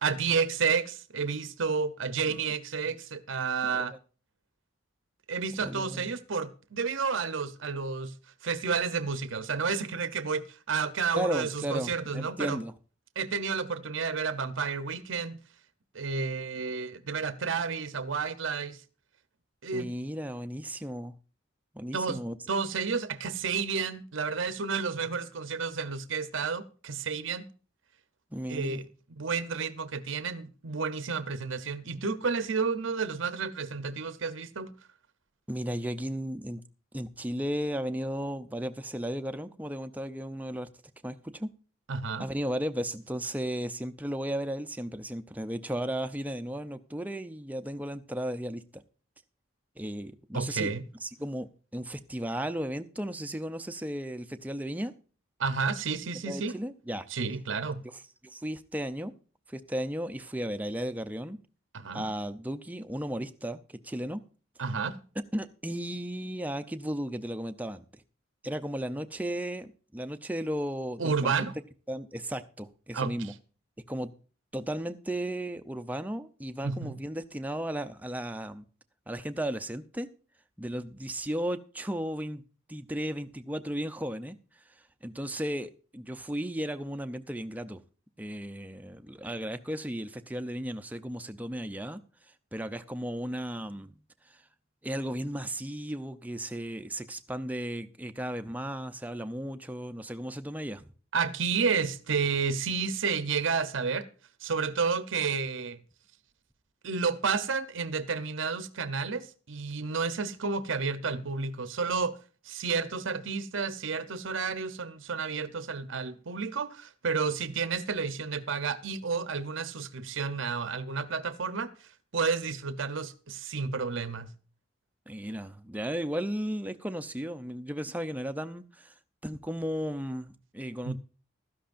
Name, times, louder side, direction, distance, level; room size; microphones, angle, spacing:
voice 1, 0.0-3.9 5.3-8.1 8.4-12.6 13.2-15.4 15.9-18.8 19.6-19.9 21.9-22.2 22.5-27.5 28.5-28.8 29.1-34.7 41.9-42.3 50.3-50.8 55.4-56.6 57.1-57.8 61.7-62.1 64.6-65.0 71.0-71.6 72.9-73.3 76.6-76.9 101.1-104.1 104.4-105.8 106.8-112.1 112.4-121.7 122.1-124.3 130.8-130.9, right 5 dB, 70° right, 0.8 m, -31 dB
voice 2, 5.6-6.1 11.1-12.7 19.7-21.1 21.7-22.4 28.3-28.9 35.5-36.6 36.9-40.7 41.0-41.5 42.2-48.8 49.8-50.7 51.0-54.9 56.2-57.1 58.2-59.1 59.5-61.4 61.9-64.2 65.3-68.0 68.4-71.5 71.9-73.3 73.9-74.1 74.5-78.7 79.1-80.1 80.6-82.4 82.7-84.4 85.0-87.8 88.2-92.0 92.5-94.0 94.3-94.4 94.8-100.9 125.1-128.9 129.2-131.0, equal, 10° right, 0.6 m, -35 dB
16.0 x 12.5 x 2.5 m
head